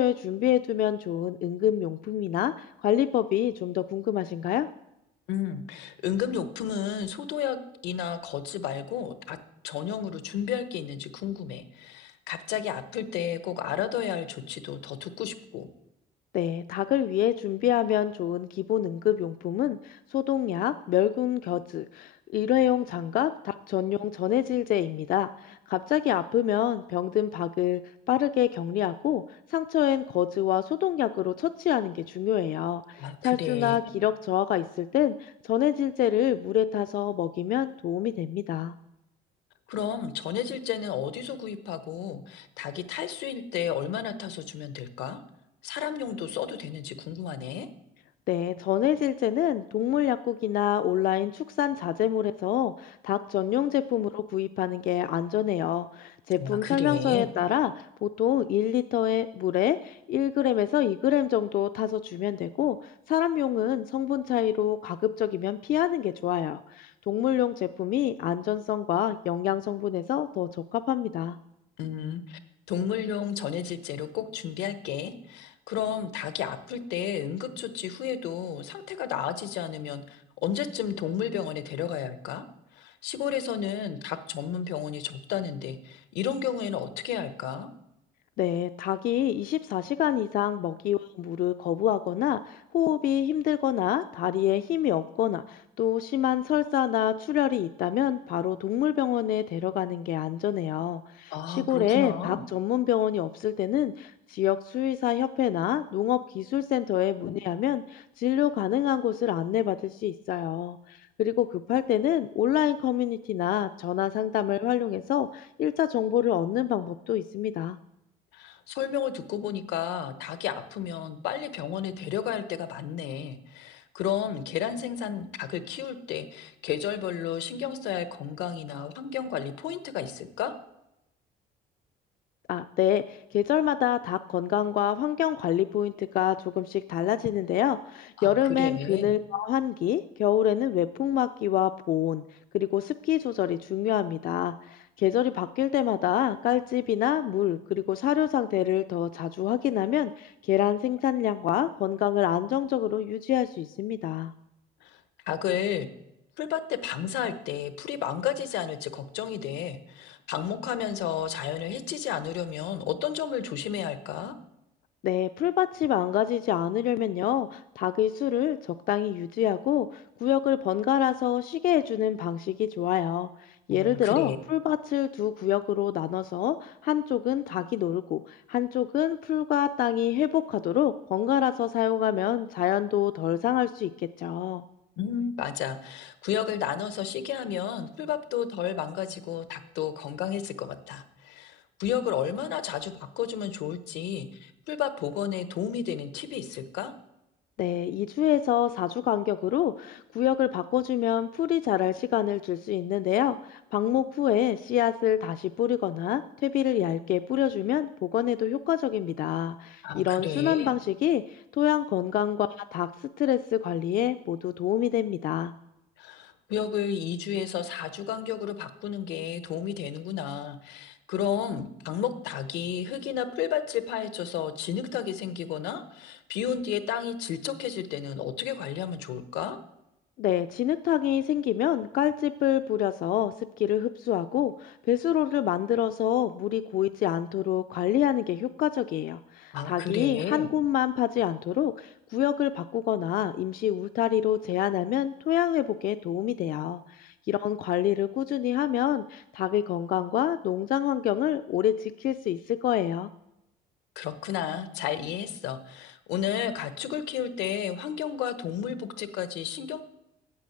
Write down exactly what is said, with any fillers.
준비해두면 좋은 응급용품이나 관리법이 좀 더 궁금하신가요? 음, 응급용품은 소독약이나 거즈 말고 약 전용으로 준비할 게 있는지 궁금해. 갑자기 아플 때 꼭 알아둬야 할 조치도 더 듣고 싶고. 네, 닭을 위해 준비하면 좋은 기본 응급용품은 소독약, 멸균 겨즈, 일회용 장갑, 닭 전용 전해질제입니다. 갑자기 아프면 병든 닭을 빠르게 격리하고 상처엔 거즈와 소독약으로 처치하는 게 중요해요. 아, 그래. 탈주나 기력 저하가 있을 땐 전해질제를 물에 타서 먹이면 도움이 됩니다. 그럼 전해질제는 어디서 구입하고 닭이 탈수일 때 얼마나 타서 주면 될까? 사람용도 써도 되는지 궁금하네. 네, 전해질제는 동물 약국이나 온라인 축산 자재물에서 닭 전용 제품으로 구입하는 게 안전해요. 아, 제품 설명서에 그래. 따라 보통 일 리터의 물에 일 그램에서 이 그램 정도 타서 주면 되고, 사람용은 성분 차이로 가급적이면 피하는 게 좋아요. 동물용 제품이 안전성과 영양 성분에서 더 적합합니다. 음, 동물용 전해질제로 꼭 준비할게. 그럼 닭이 아플 때 응급조치 후에도 상태가 나아지지 않으면 언제쯤 동물병원에 데려가야 할까? 시골에서는 닭 전문 병원이 적다는데 이런 경우에는 어떻게 해야 할까? 네, 닭이 이십사 시간 이상 먹이와 물을 거부하거나 호흡이 힘들거나 다리에 힘이 없거나 또 심한 설사나 출혈이 있다면 바로 동물병원에 데려가는 게 안전해요. 아, 시골에 닭 그렇구나. 전문 병원이 없을 때는 지역 수의사 협회나 농업기술센터에 문의하면 진료 가능한 곳을 안내받을 수 있어요. 그리고 급할 때는 온라인 커뮤니티나 전화 상담을 활용해서 일 차 정보를 얻는 방법도 있습니다. 설명을 듣고 보니까 닭이 아프면 빨리 병원에 데려가야 할 때가 많네. 그럼 계란 생산 닭을 키울 때 계절별로 신경 써야 할 건강이나 환경 관리 포인트가 있을까? 아, 네. 계절마다 닭 건강과 환경 관리 포인트가 조금씩 달라지는데요. 아, 여름엔 그래. 그늘과 환기, 겨울에는 외풍맞기와 보온, 그리고 습기 조절이 중요합니다. 계절이 바뀔 때마다 깔집이나 물, 그리고 사료 상태를 더 자주 확인하면 계란 생산량과 건강을 안정적으로 유지할 수 있습니다. 닭을 풀밭에 방사할 때 풀이 망가지지 않을지 걱정이 돼. 방목하면서 자연을 해치지 않으려면 어떤 점을 조심해야 할까? 네, 풀밭이 망가지지 않으려면요, 닭의 수를 적당히 유지하고 구역을 번갈아서 쉬게 해주는 방식이 좋아요. 예를 음, 들어, 그래. 풀밭을 두 구역으로 나눠서 한쪽은 닭이 놀고, 한쪽은 풀과 땅이 회복하도록 번갈아서 사용하면 자연도 덜 상할 수 있겠죠. 음, 맞아. 구역을 나눠서 쉬게 하면 풀밥도 덜 망가지고 닭도 건강해질 것 같아. 구역을 얼마나 자주 바꿔주면 좋을지 풀밥 복원에 도움이 되는 팁이 있을까? 네, 이 주에서 사 주 간격으로 구역을 바꿔주면 풀이 자랄 시간을 줄 수 있는데요. 방목 후에 씨앗을 다시 뿌리거나 퇴비를 얇게 뿌려주면 복원에도 효과적입니다. 아, 이런 순환 그래. 방식이 토양 건강과 닭 스트레스 관리에 모두 도움이 됩니다. 구역을 이 주에서 사 주 간격으로 바꾸는 게 도움이 되는구나. 그럼 방목 닭이 흙이나 풀밭을 파헤쳐서 진흙탕이 생기거나 비온 뒤에 땅이 질척해질 때는 어떻게 관리하면 좋을까? 네, 진흙탕이 생기면 깔집을 뿌려서 습기를 흡수하고 배수로를 만들어서 물이 고이지 않도록 관리하는 게 효과적이에요. 아, 닭이 한 그래. 곳만 파지 않도록 구역을 바꾸거나 임시 울타리로 제한하면 토양 회복에 도움이 돼요. 이런 관리를 꾸준히 하면 닭의 건강과 농장 환경을 오래 지킬 수 있을 거예요. 그렇구나. 잘 이해했어. 오늘 가축을 키울 때 환경과 동물 복지까지 신경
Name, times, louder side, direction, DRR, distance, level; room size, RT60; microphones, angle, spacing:
voice 1, 0.0-4.7 16.3-27.8 28.1-29.2 29.5-38.7 48.3-71.4 88.4-117.8 132.5-142.2 142.5-154.3 165.0-184.6 197.6-215.5 230.2-253.1, left 12 dB, 60° left, 11 dB, 0.4 m, -26 dB
voice 2, 5.3-9.4 9.6-15.7 33.0-33.8 39.7-45.2 45.6-47.7 56.4-57.3 71.8-72.4 72.7-82.5 82.7-87.7 101.3-102.4 118.3-130.5 138.2-139.1 154.8-155.0 155.3-155.9 156.4-164.3 173.7-174.4 185.0-196.9 209.8-210.7 216.0-229.6 239.5-240.5 254.0-259.8, left 9 dB, 90° left, 12 dB, 0.9 m, -32 dB
8.6 x 7.5 x 7.7 m, 0.87 s
cardioid pair, 110°, 17 cm